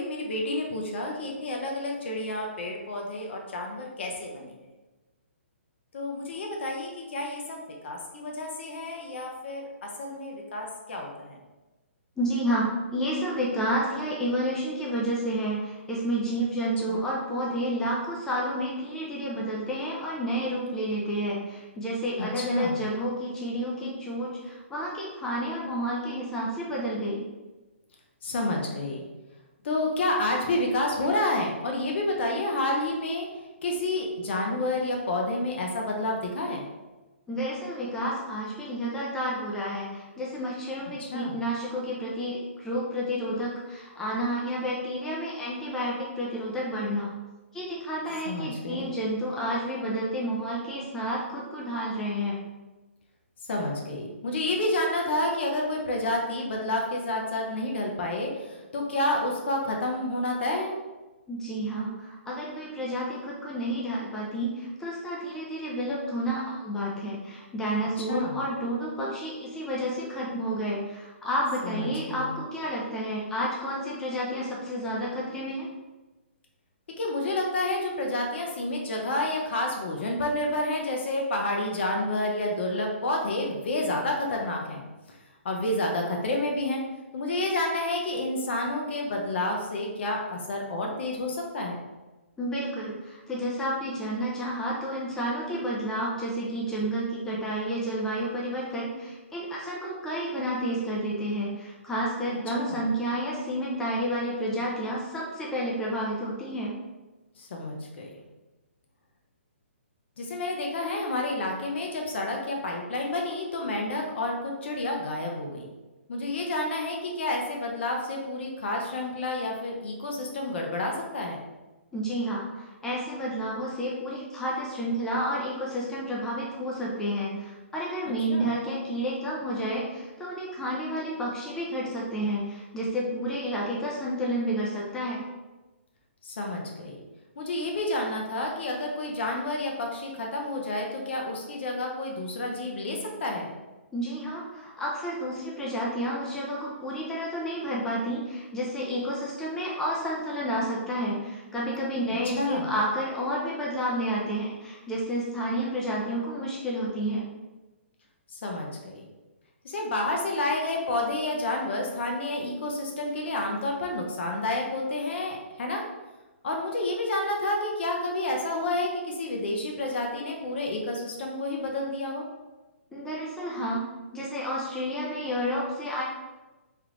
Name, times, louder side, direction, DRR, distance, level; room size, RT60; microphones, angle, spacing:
voice 1, 0.0-4.7 5.9-11.4 16.9-17.1 22.2-22.8 28.2-29.0 29.6-33.3 33.6-36.7 41.0-41.4 48.3-48.9 53.5-60.7 68.0-68.4 71.6-72.4 77.0-84.8 85.1-85.2 85.4-86.8 87.1-91.8 102.6-102.8 107.4-108.2 110.2-115.7 116.1-121.4 128.0-128.5 136.2-137.0 137.4-143.5 152.4-152.7 158.3-159.0 159.6-165.8 166.4-172.2, left 2 dB, 60° left, 1 dB, 0.7 m, -29 dB
voice 2, 12.2-27.2 37.3-47.1 47.5-52.4 61.3-75.7 92.4-106.7 121.9-135.2 143.9-157.2 172.9-173.8 174.1-176.0, equal, 5° left, -5 dB, 0.5 m, -30 dB
3.3 x 2.3 x 3.0 m, 1.1 s
hypercardioid pair, 140°, 7 cm